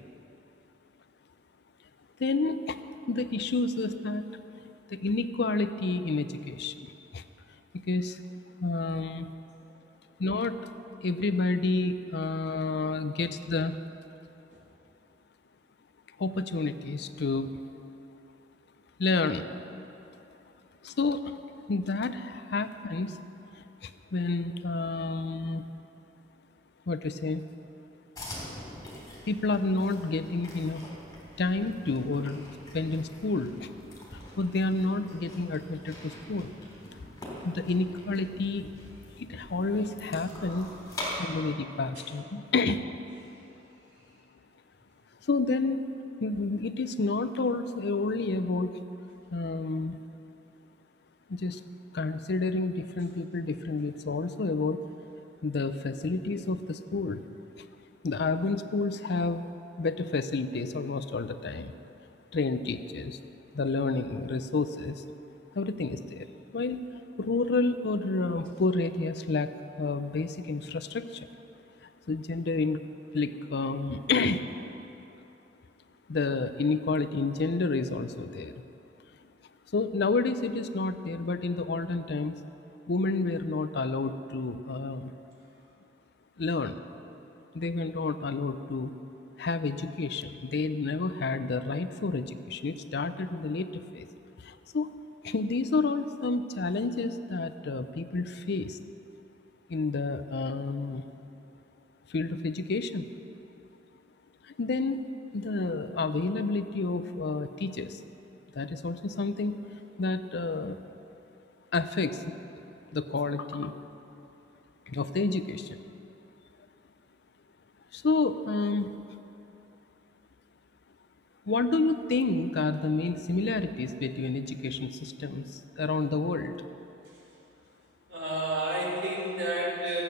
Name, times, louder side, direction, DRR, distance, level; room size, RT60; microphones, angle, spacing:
voice 1, 2.2-2.8 3.1-4.3 4.9-7.2 7.9-8.2 8.6-9.3 10.2-10.6 11.0-13.8 16.2-17.5 19.0-19.4 20.8-21.4 21.7-23.2 23.5-25.7 26.9-27.4 29.2-30.8 31.4-32.5 32.7-33.7 34.4-36.6 37.4-38.7 39.2-40.8 41.1-42.8 45.2-45.8 46.2-48.8 49.3-50.0 51.3-51.6 51.9-54.8 55.4-57.2 57.6-57.7 58.0-59.5 59.8-61.7 62.3-63.2 63.5-65.0 65.5-66.3 66.5-66.8 67.2-71.3 72.1-72.8 73.1-74.5 76.1-78.6 79.7-82.4 82.9-85.1 86.4-86.8 87.5-88.9 89.4-94.0 94.4-94.9 95.2-98.8 99.7-101.0 102.1-103.1 104.5-105.0 105.3-108.0 108.5-109.6 110.0-110.8 111.7-112.3 112.9-113.7 114.9-115.8 117.9-119.0 121.5-126.6, left 3 dB, 65° left, 11 dB, 0.5 m, -30 dB
sound 1, 28.2-41.2, left 1 dB, 20° left, 3.6 m, -44 dB
voice 2, 128.1-130.0, right 1 dB, 80° right, -6 dB, 3.6 m, -31 dB
14.5 x 8.8 x 6.7 m, 2.9 s
head